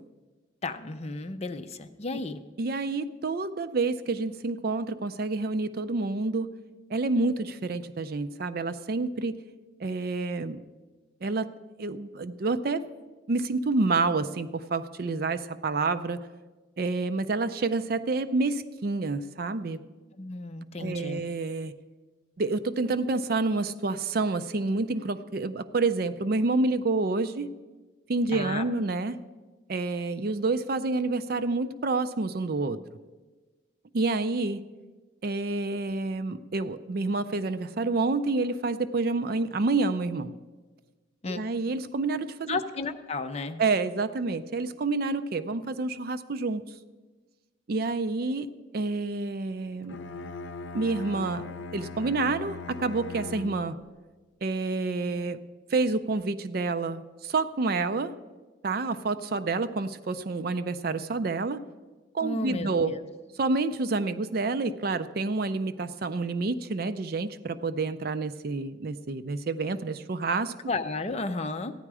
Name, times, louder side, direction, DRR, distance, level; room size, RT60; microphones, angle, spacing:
voice 1, 0.6-2.4 20.2-21.2 28.3-28.7 41.2-41.4 42.5-43.6 62.2-63.0 70.7-71.7, left 3 dB, 35° left, 9 dB, 0.5 m, -33 dB
voice 2, 2.6-6.5 6.9-9.4 9.8-10.6 11.2-11.5 11.8-12.8 13.3-16.2 16.8-19.8 20.8-21.7 22.4-27.5 28.1-29.2 29.7-32.8 33.9-34.6 35.2-40.3 41.2-42.6 43.6-46.6 47.7-50.0 50.7-51.5 51.7-53.8 54.4-55.4 55.7-58.1 58.6-61.6 62.1-62.9 63.4-70.6, right 3 dB, 50° right, 12 dB, 0.5 m, -28 dB
Bowed string instrument, 49.8-53.9, left 4 dB, 85° left, 0.6 m, -39 dB
14.0 x 9.9 x 4.8 m, 1.3 s
head